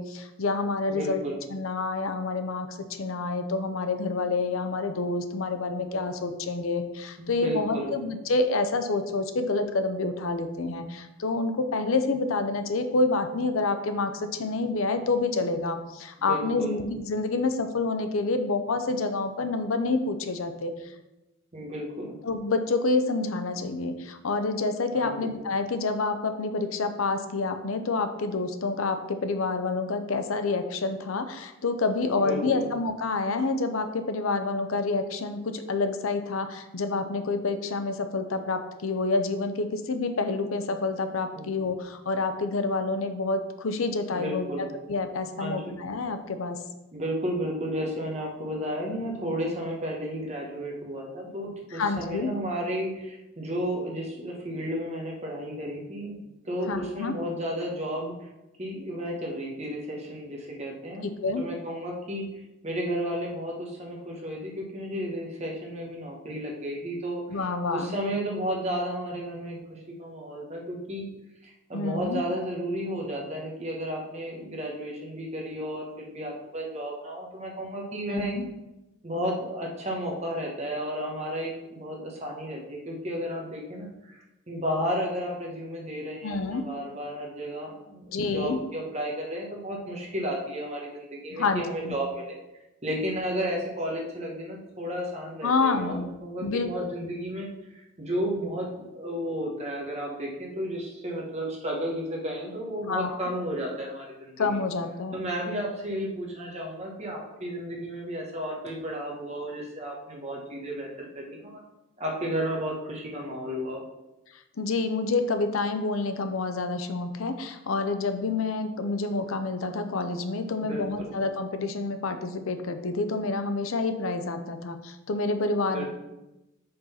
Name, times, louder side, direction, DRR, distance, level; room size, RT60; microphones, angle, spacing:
voice 1, 0.0-1.2 1.5-20.7 22.2-46.6 51.7-52.3 56.7-57.2 61.0-61.4 67.3-67.9 71.7-72.2 78.1-78.5 86.2-86.6 88.1-88.6 91.4-92.0 95.4-96.1 96.4-97.0 102.9-103.2 104.4-105.2 114.6-125.9, left 3 dB, 75° left, 8 dB, 0.6 m, -28 dB
voice 2, 0.9-1.4 7.2-7.9 16.3-16.8 21.5-22.1 24.9-25.3 32.2-32.6 41.3-41.5 44.1-44.7 45.4-45.7 46.9-56.1 56.4-58.3 58.6-61.1 61.4-62.2 62.6-71.0 71.4-78.4 79.0-92.4 92.8-104.6 105.1-110.9 111.1-111.6 112.0-113.8 120.5-121.1 125.7-125.9, equal, 30° right, -2 dB, 1.1 m, -33 dB
5.2 x 3.9 x 5.6 m, 0.97 s
head